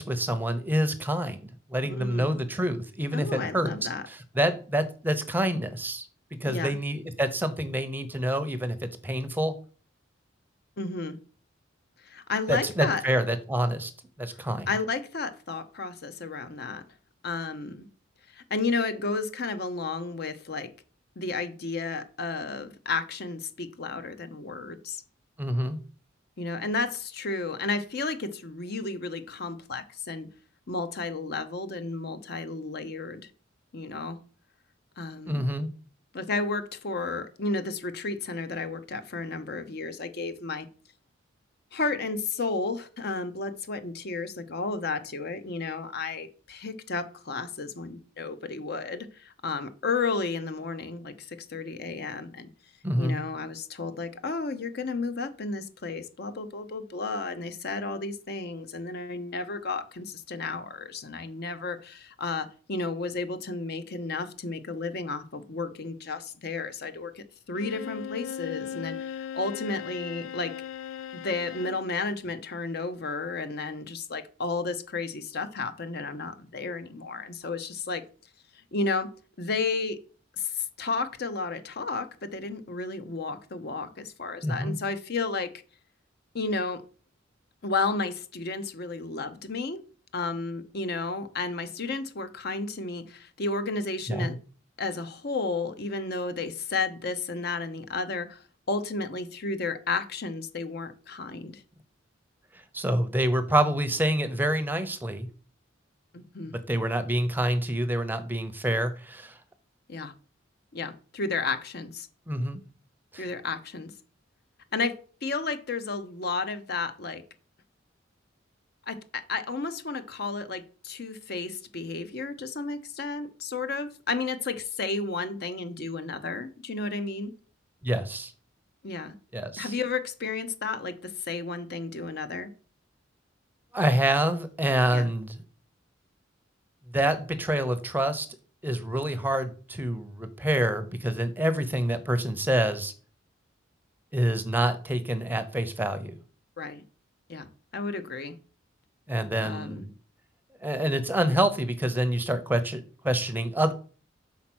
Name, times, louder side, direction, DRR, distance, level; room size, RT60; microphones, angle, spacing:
voice 1, 0.0-3.7 4.1-6.0 6.4-9.5 12.5-13.9 14.2-14.7 25.4-25.8 35.3-35.7 52.8-53.2 84.4-84.8 94.1-94.3 102.7-105.3 106.5-109.4 112.3-112.6 113.1-113.2 127.8-128.3 129.3-129.7 133.7-135.4 136.9-138.3 138.6-142.9 144.1-146.2 149.1-149.9 150.6-153.7, right 1 dB, 10° right, 10 dB, 0.7 m, -27 dB
voice 2, 1.9-2.4 3.1-4.0 6.5-6.8 10.8-11.2 12.0-13.0 14.3-14.4 14.7-16.8 17.2-17.8 18.3-20.7 21.2-25.0 26.4-30.3 30.7-33.3 33.7-34.2 35.0-35.4 36.1-40.7 41.7-52.5 53.0-70.5 71.1-78.0 78.7-79.1 79.4-80.0 80.4-85.5 86.3-86.8 87.6-89.8 90.1-94.4 94.8-101.6 106.1-106.5 109.9-110.1 110.7-112.1 113.2-113.9 114.7-114.9 115.2-117.2 118.9-127.3 128.8-129.1 129.6-132.5 134.9-135.1 146.6-146.8 147.3-147.5 147.7-148.3 149.4-149.9, left 3 dB, 55° left, 10 dB, 0.8 m, -32 dB
Bowed string instrument, 67.5-71.9, left 8 dB, 90° left, 0.3 m, -38 dB
5.7 x 4.3 x 6.0 m, 0.40 s
head